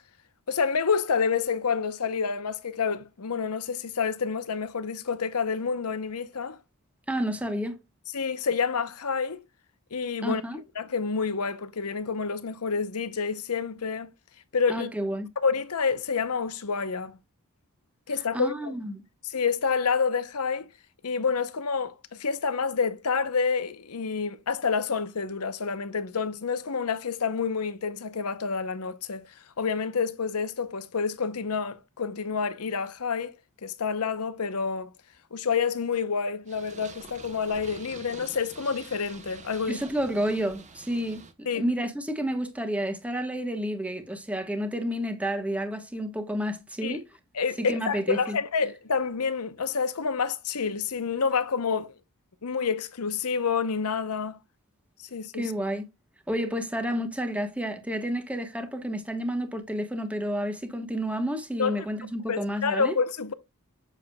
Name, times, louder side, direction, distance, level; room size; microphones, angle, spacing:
voice 1, 0.5-6.6 8.1-9.4 9.9-10.4 10.8-14.1 14.5-14.9 15.4-17.2 18.1-18.7 19.2-20.7 21.0-29.2 29.6-33.3 33.6-34.9 35.3-39.8 41.5-41.7 46.8-47.0 47.3-51.9 52.4-54.4 55.1-55.5 61.6-61.8 62.3-63.3, left 5 dB, 75° left, 0.8 m, -28 dB
voice 2, 7.1-7.8 10.2-10.6 14.7-15.3 18.3-19.0 39.7-47.0 47.6-48.4 55.3-55.8 56.3-62.9, equal, 5° right, 1.3 m, -30 dB
Purr, 36.5-41.3, right 4 dB, 35° right, 1.0 m, -47 dB
7.1 x 7.0 x 2.3 m
head